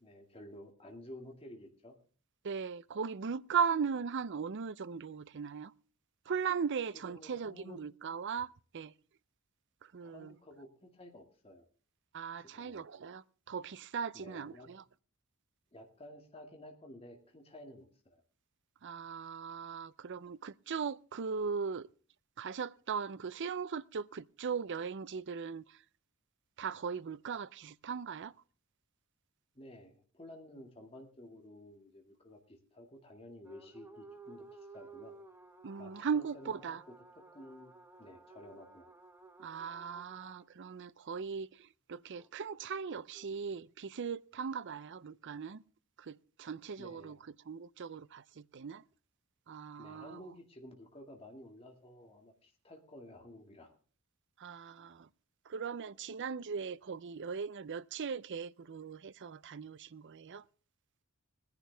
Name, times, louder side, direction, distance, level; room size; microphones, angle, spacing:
voice 1, 0.0-2.0 6.9-7.8 10.0-11.7 12.4-12.8 14.1-14.7 15.7-18.2 29.5-35.1 35.8-36.8 37.3-37.7 38.0-38.9 46.8-47.1 49.8-53.7, left 1 dB, 25° left, 2.0 m, -52 dB
voice 2, 2.4-5.7 6.3-8.9 9.8-10.4 12.1-14.8 18.8-21.9 22.4-25.8 26.6-28.3 35.6-36.8 39.4-45.6 46.0-47.2 47.5-48.8 49.5-50.2 54.4-55.1 55.5-60.4, right 6 dB, 55° right, 0.5 m, -38 dB
sound 1, 33.4-40.5 42.2-43.3, right 3 dB, 10° right, 1.2 m, -56 dB
20.5 x 10.5 x 3.4 m
head